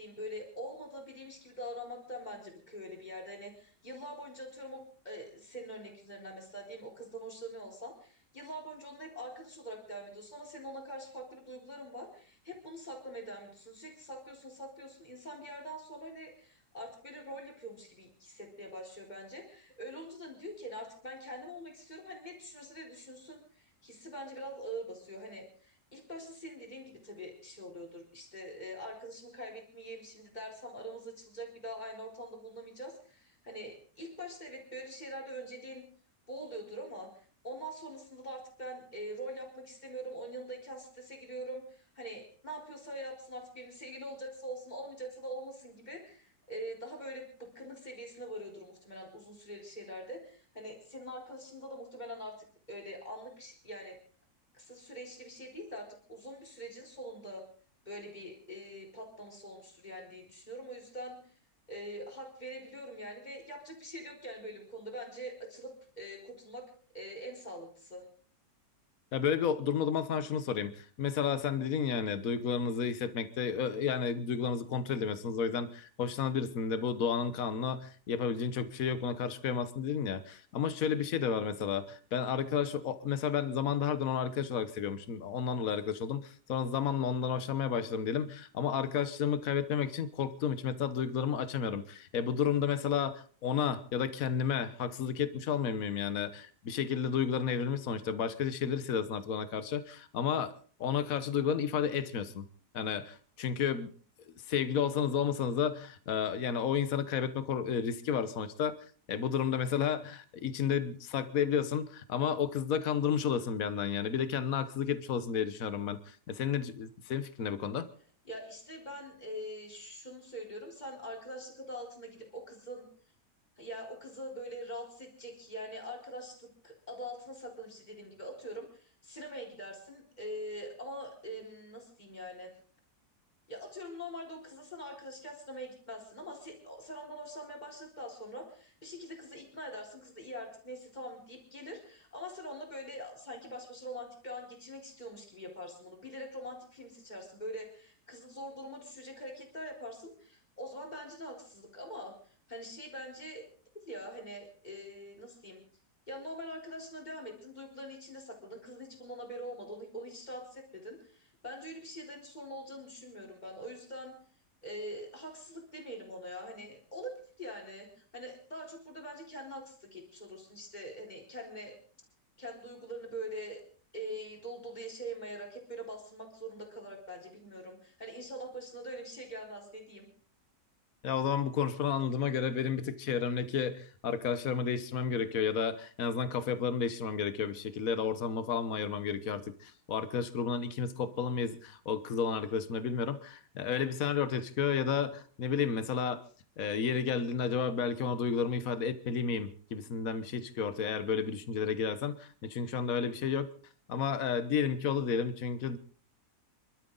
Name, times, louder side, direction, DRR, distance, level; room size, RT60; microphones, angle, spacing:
voice 1, 0.0-35.8 36.3-54.0 54.5-57.4 57.9-61.2 61.7-68.1 118.2-122.9 123.6-132.5 133.5-152.1 152.5-153.5 153.8-155.6 156.1-164.2 164.6-167.1 167.4-171.7 172.4-173.6 173.9-180.1, equal, 25° left, 0 dB, 4.3 m, -44 dB
voice 2, 69.1-100.5 100.8-102.4 102.7-103.9 104.5-108.7 109.1-117.9 181.0-196.2 196.6-203.5 203.9-205.8, left 7 dB, 60° left, 12 dB, 1.5 m, -32 dB
27.5 x 12.5 x 3.9 m, 0.43 s
omnidirectional pair, 1.8 m